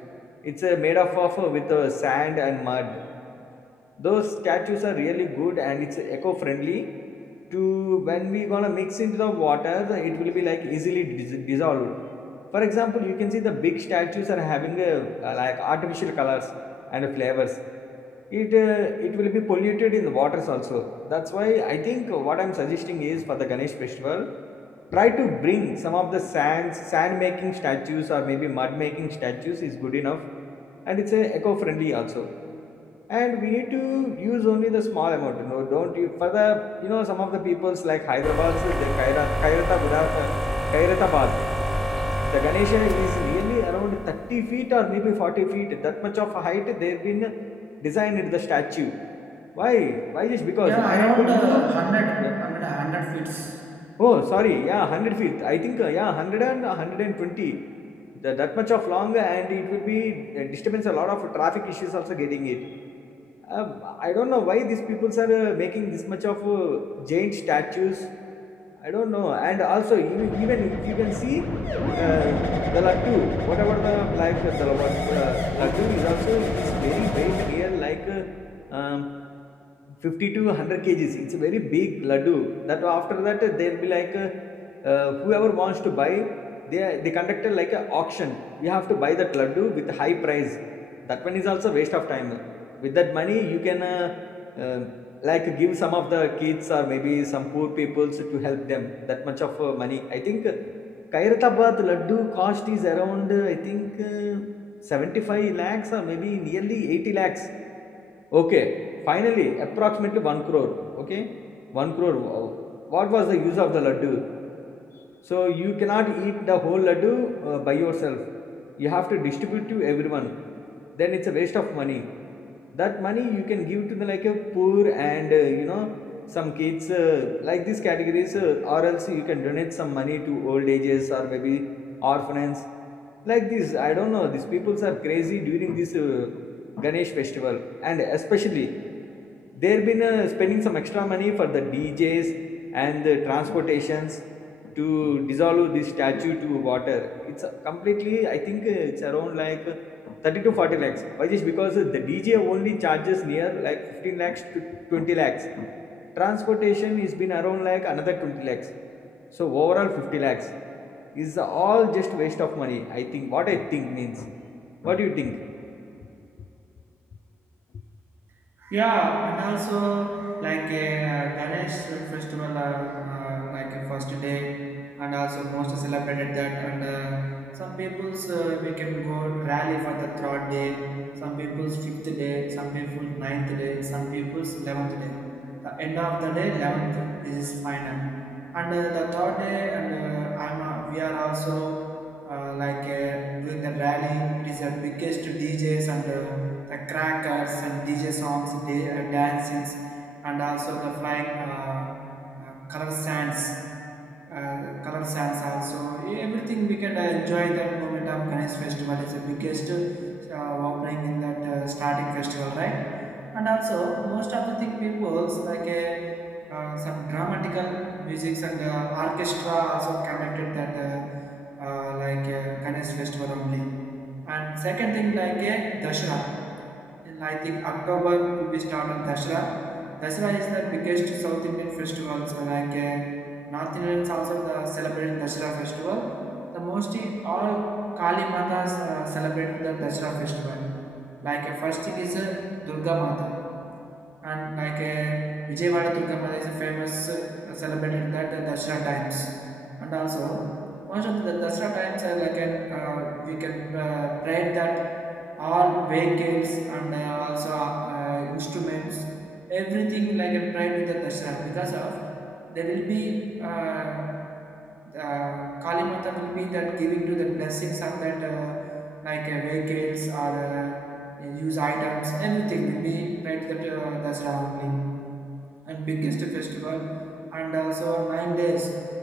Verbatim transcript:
It's uh, made up of uh, with uh, sand and mud. Those statues are really good and it's eco-friendly. To when we gonna mix into the water, it will be like easily dis- dissolved. For example, you can see the big statues are having a, uh, like artificial colors and flavors. It uh, it will be polluted in the waters also. That's why I think what I'm suggesting is for the Ganesh festival, try to bring some of the sand sand making statues or maybe mud making statues is good enough, and it's a eco friendly also. And we need to use only the small amount, you know, don't you for the, you know, some of the peoples like Hyderabad, the Kaira, Kairata Kairatabad, the Ganesha is really around thirty feet or maybe forty feet, that much of a height they've been designed the statue. Why why just because Yeah, I could around uh, one hundred, one hundred, feet. Oh, sorry. Yeah, one hundred feet. I think, uh, yeah, one hundred and one hundred twenty. That, that much of long, and it will be uh, disturbance a lot of traffic issues also getting it. Um, I don't know why these people are uh, making this much of uh, giant statues. I don't know. And also, even, even if you can see uh, the laddu, whatever the like uh, the what, uh, laddu is also it's very weight here, like uh, um, fifty to one hundred kgs. It's a very big laddu. That after that uh, they'll be like uh, uh, whoever wants to buy, they they conducted like an auction. You have to buy that laddu with high price. That one is also waste of time. With that money you can uh, uh, like give some of the kids or maybe some poor peoples to help them. That much of uh, money. I think uh, Kairatabad laddu cost is around uh, I think uh, seventy-five lakhs or maybe nearly eighty lakhs. Okay, finally approximately one crore. Okay, one crore. What was the use of the laddu? So you cannot eat the whole laddu uh, by yourself. You have to distribute to everyone. Then it's a waste of money. That money you can give to the like a poor and uh, you know, some kids uh, like these categories, uh, or else you can donate some money to old ages or maybe orphans like this. I don't know, these peoples are crazy during this uh, Ganesh festival, and especially they've been uh, spending some extra money for the D Js and the transportations to dissolve this statue to water. It's a completely, I think uh, it's around like thirty to forty lakhs. Why? Just because the D J only charges near like fifteen lakhs to twenty lakhs. Transportation is been around like another twenty lakhs. So overall fifty lakhs is all just waste of money. I think what I think means. What do you think? Yeah, and also like a Ganesh festival, uh, uh, like a first day, and also most celebrated that, and uh, some people's uh, we can go rally for the third day, some people's fifth day, some people's ninth day, some people's eleventh day. The end of the day, eleventh, this is final, and uh, the third day, and uh, I'm uh, we are also uh, like uh, doing the rally. It is the biggest D Js and uh, the crackers and D J songs, day, uh, dances, and also the flying uh, uh, color sands, uh, color sands also. Everything we can uh, enjoy that moment of Ganesh festival is the biggest uh, opening in that uh, starting festival, right? And also most of the thing people's like a uh, some dramatical musics and uh, orchestra also conducted that uh, uh, like uh, Ganesh festival only. And second thing like a Dashra. In I think October will be started Dashra. Dashra is the biggest South Indian festival. So like uh, North Indians also the celebrating Dashra festival. The mostly all Kali Matas uh, celebrate the Dashra festival. Like uh, first thing is uh, Durga Mata, and like uh, Vijayawada Durga Mata is a famous uh, celebrated that uh, Dashra times. And also most of the Dashra times uh, like uh, uh, we can uh, pray that all vehicles and uh, also uh, instruments, everything like a pride with the Dashra, because of there will be uh, the Kali Mata will be that giving to the blessings of that uh, like uh, vehicles or uh, use items, everything will be pride that uh, Dashra only, and biggest festival, and also nine days.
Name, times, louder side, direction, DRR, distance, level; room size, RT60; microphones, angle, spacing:
voice 1, 0.4-3.0 4.0-6.9 7.5-12.0 12.5-16.5 16.9-17.6 18.3-24.3 24.9-30.2 30.9-32.3 33.1-40.3 40.7-41.4 42.2-47.4 47.8-49.0 49.6-51.7 52.2-52.3 54.0-57.6 58.2-62.7 63.5-68.0 68.8-71.5 71.9-72.4 72.7-78.3 78.7-79.1 80.0-84.4 84.8-86.3 86.7-90.5 91.0-92.4 92.8-94.2 94.6-94.9 95.2-100.6 101.1-104.5 104.9-107.5 108.3-108.8 109.1-111.3 111.7-114.3 115.3-118.2 118.8-120.3 121.0-122.1 122.7-125.9 126.3-131.7 132.0-132.6 133.2-136.3 136.8-138.7 139.6-142.3 142.7-144.2 144.8-149.8 150.1-154.7 154.9-155.7 156.2-158.7 159.4-160.5 161.1-164.3 164.8-165.4, left 7 dB, 70° left, 11 dB, 0.5 m, -24 dB
sound 1, 38.2-44.2, equal, ahead, 0.7 m, -26 dB
voice 2, 50.6-53.6 168.6-174.6 175.0-180.9 181.2-185.2 185.6-188.0 188.5-191.8 192.2-199.8 200.2-201.9 202.4-203.5 204.3-209.9 210.3-212.8 213.3-216.0 216.5-221.1 221.6-223.7 224.2-226.3 227.0-229.5 230.0-233.1 233.4-236.1 236.5-237.7 238.0-240.7 241.2-243.4 244.2-249.3 249.8-250.5 250.9-254.9 255.4-259.0 259.5-262.0 262.5-264.1 264.9-268.7 269.0-270.8 271.2-274.9 275.7-276.9 277.3-278.7, right 3 dB, 55° right, 2 dB, 1.4 m, -27 dB
sound 2, 70.2-77.5, left 2 dB, 55° left, 1.4 m, -27 dB
13.5 x 13.0 x 3.7 m, 2.9 s
wide cardioid pair, 140°, 5 cm